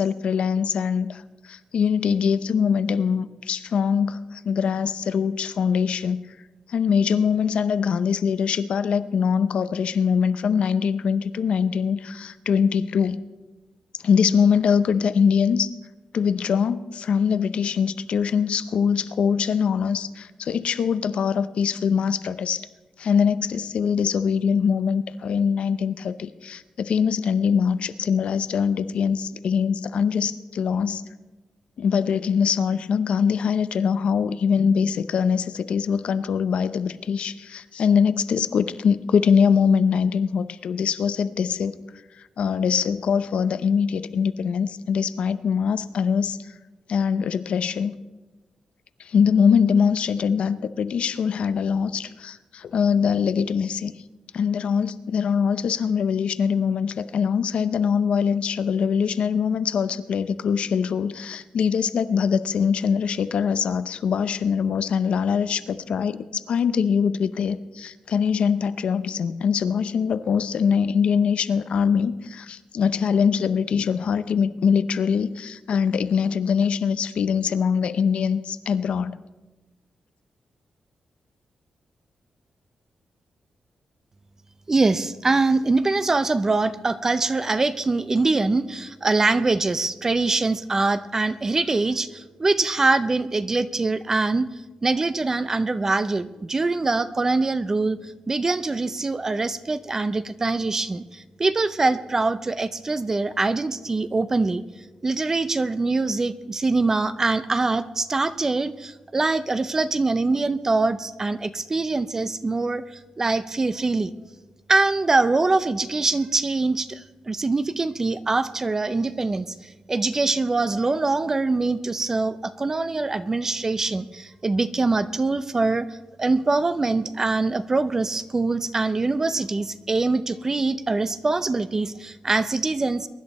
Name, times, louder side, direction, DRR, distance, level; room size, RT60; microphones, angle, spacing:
voice 1, 0.0-6.2 6.7-13.2 14.0-15.7 16.1-22.7 23.0-31.0 31.8-41.8 42.2-46.5 46.9-48.0 49.0-53.9 54.3-79.2, left 6 dB, 70° left, 13 dB, 0.6 m, -23 dB
voice 2, 84.7-94.5 94.8-98.0 98.3-104.6 105.0-112.8 113.2-114.1 114.7-119.6 119.9-125.9 126.2-133.1, right 3 dB, 25° right, 13 dB, 0.5 m, -23 dB
22.5 x 11.0 x 4.2 m, 1.2 s
wide cardioid pair, 145°, 2 cm